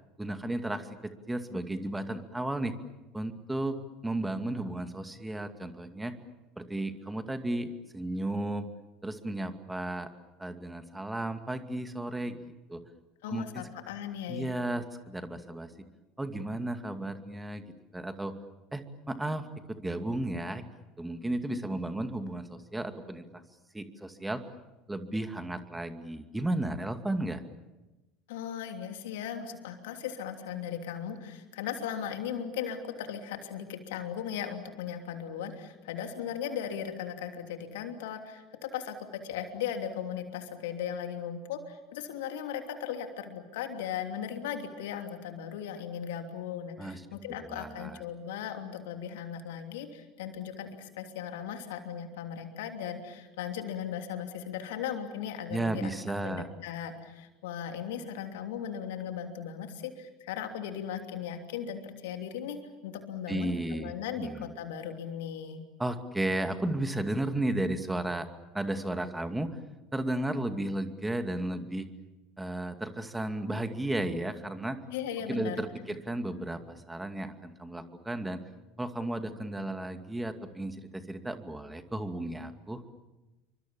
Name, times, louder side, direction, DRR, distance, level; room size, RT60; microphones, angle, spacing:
voice 1, 0.2-2.7 3.1-3.8 4.0-6.1 6.6-8.7 9.0-10.1 10.4-12.8 13.3-13.7 14.3-15.9 16.2-17.7 17.9-18.3 18.7-20.6 21.0-23.4 23.7-24.5 24.9-27.4 46.8-47.0 47.4-48.0 55.5-56.5 63.3-64.6 65.8-68.3 68.5-69.6 69.9-71.9 72.4-74.8 75.3-78.4 78.8-82.8, right 1 dB, 10° right, 8 dB, 2.3 m, -34 dB
voice 2, 13.2-14.5 28.3-55.9 56.2-65.6 74.9-75.6 75.9-76.0, left 8 dB, 70° left, 5 dB, 3.0 m, -37 dB
28.0 x 24.5 x 7.2 m, 1.1 s
hypercardioid pair, 70°, 0 cm